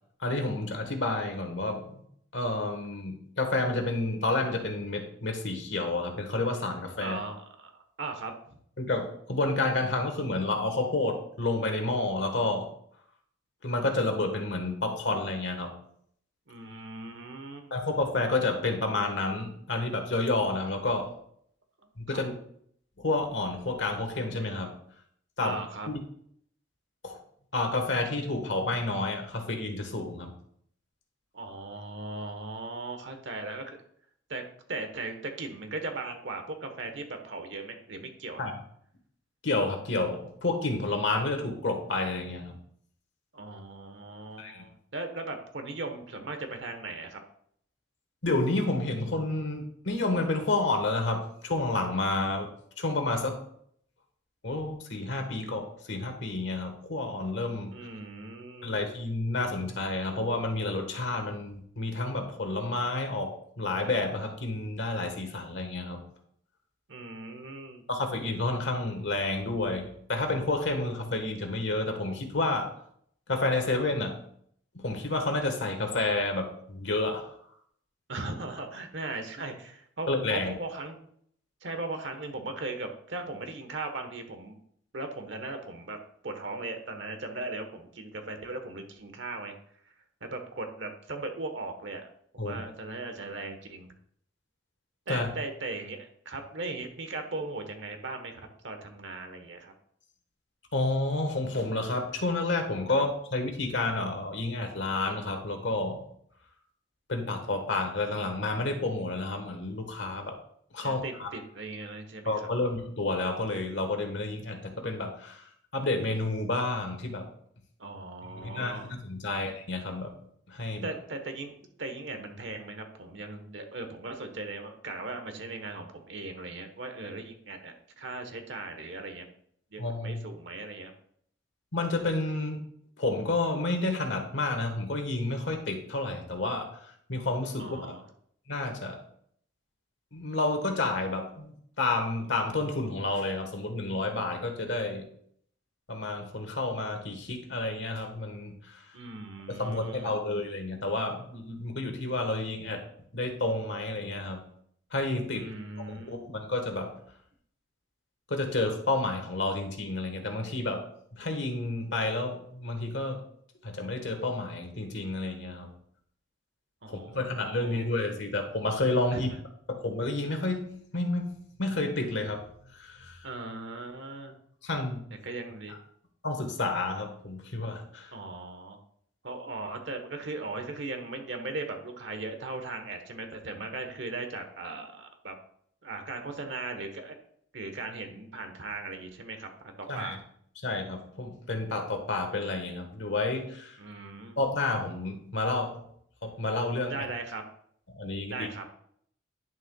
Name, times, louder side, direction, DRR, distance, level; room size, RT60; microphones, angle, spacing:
voice 1, 0.2-1.9 2.3-7.2 8.8-12.7 13.6-15.7 17.7-21.1 22.0-22.3 23.0-24.7 25.4-25.6 25.9-26.0 27.0-27.2 27.5-30.3 38.4-38.5 39.4-42.6 44.4-44.6 48.2-52.5 52.8-53.4 54.4-57.8 58.6-66.0 67.9-72.7 73.3-74.2 74.7-77.3 80.1-80.6 92.4-92.6 95.1-95.3 100.7-106.0 107.1-110.4 110.7-111.3 112.2-115.4 115.7-117.3 118.3-120.2 120.5-120.9 129.8-130.2 131.7-132.6 133.0-136.8 137.1-137.9 138.5-139.0 140.1-145.1 145.9-148.8 149.5-152.8 153.1-154.4 154.9-155.5 155.9-157.0 158.3-160.8 161.1-163.2 163.6-165.7 166.9-169.3 169.7-172.5 172.8-173.2 174.6-175.0 176.2-178.1 189.9-190.2 190.6-193.8 194.4-195.8 196.2-197.1 197.9-198.5, left 2 dB, 70° left, 5 dB, 1.4 m, -30 dB
voice 2, 7.0-8.6 16.5-17.7 22.1-22.2 25.4-25.9 31.3-33.8 34.3-38.5 43.3-47.2 57.7-58.8 66.9-67.8 78.1-81.0 81.6-84.6 84.9-86.0 86.2-89.5 90.2-92.0 92.3-93.9 95.1-99.7 102.9-103.0 110.8-112.5 117.8-118.9 120.8-121.5 121.8-129.3 129.7-130.9 137.6-138.0 148.9-150.2 155.3-156.2 166.8-167.9 169.1-169.3 173.2-174.3 175.2-175.8 178.1-178.8 179.2-185.3 185.8-187.1 187.5-190.2 193.8-194.4 196.9-197.4 198.3-198.7, right 2 dB, 70° right, 6 dB, 1.1 m, -38 dB
10.5 x 6.5 x 2.3 m, 0.65 s
head